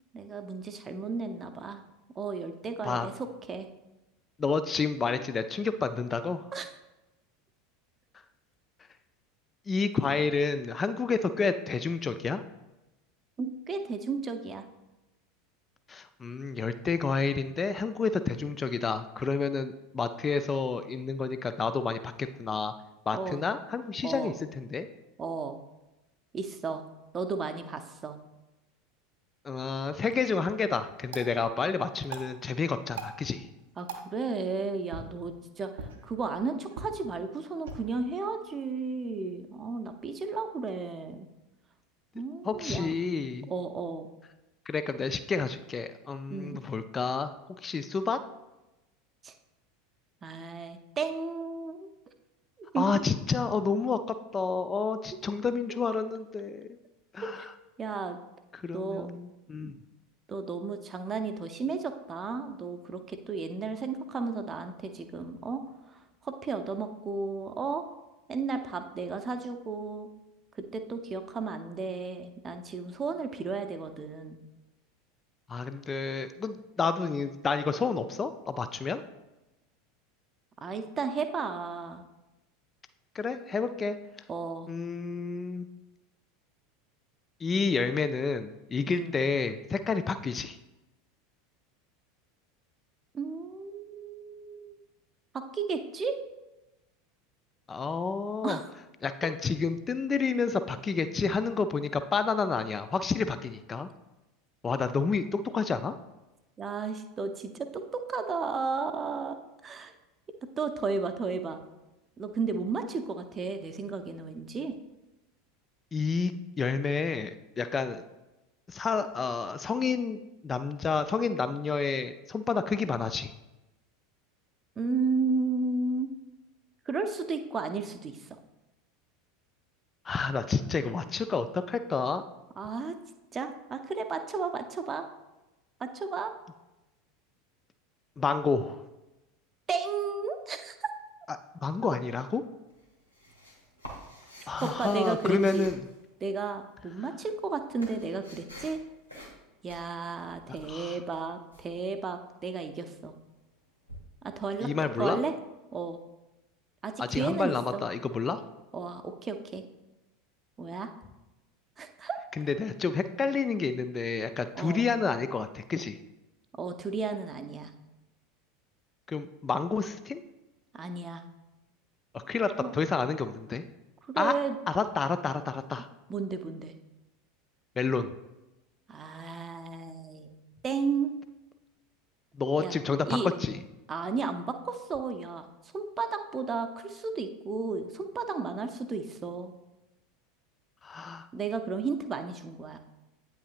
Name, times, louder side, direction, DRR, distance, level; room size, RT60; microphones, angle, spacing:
voice 1, 0.1-1.8 2.2-3.7 6.5-6.7 13.4-14.7 23.1-23.4 24.0-24.3 25.2-25.6 26.3-26.8 27.1-28.2 33.8-41.3 42.1-42.9 43.4-44.1 46.3-46.6 49.2-49.3 50.2-51.9 52.7-53.1 57.8-58.2 58.7-59.1 59.6-59.7 60.3-65.6 65.9-67.8 68.3-70.1 70.5-74.4 80.6-82.0 84.3-84.7 88.9-89.2 93.1-94.8 95.3-96.2 98.4-98.7 106.6-109.9 110.4-111.6 112.2-114.8 124.8-126.1 126.9-128.3 132.6-132.9 133.3-135.1 135.8-136.3 139.7-140.9 144.6-145.7 146.2-148.8 149.6-153.1 154.2-154.7 155.0-155.3 155.7-156.0 156.8-157.8 158.7-159.6 160.6-160.9 161.8-162.2 164.5-164.8 166.6-167.7 170.7-171.2 172.6-172.7 174.0-174.6 176.1-176.7 178.9-180.3 180.6-181.2 182.6-182.8 183.1-183.3 183.9-185.5 185.7-189.5 191.3-192.8, right 4 dB, 25° right, 7 dB, 0.6 m, -33 dB
voice 2, 4.4-6.4 9.7-12.4 15.9-22.7 23.1-24.9 29.4-33.5 42.4-43.5 44.7-47.3 47.6-48.2 52.8-54.0 54.3-56.8 57.1-57.4 58.5-59.8 75.5-79.0 83.1-84.0 84.7-85.7 87.4-90.6 97.7-98.6 99.0-103.9 104.6-105.9 115.9-116.3 116.6-118.0 118.7-123.3 130.1-132.2 138.2-138.8 141.6-142.4 144.5-145.8 150.7-151.0 154.6-155.2 157.0-158.4 162.4-166.0 169.1-170.2 172.1-173.6 174.2-174.3 174.7-175.9 177.8-178.1 182.4-183.6 190.8-191.3, left 5 dB, 20° left, 11 dB, 0.3 m, -30 dB
sound 1, 30.0-40.0, right 4 dB, 65° right, 0.7 m, -46 dB
sound 2, 142.7-146.5 147.2-148.8 149.1-149.4 149.7-151.7 153.9-154.0, equal, 90° left, 1.1 m, -48 dB
8.8 x 5.6 x 2.4 m, 1.0 s
figure-of-eight pair, 80°, 0 cm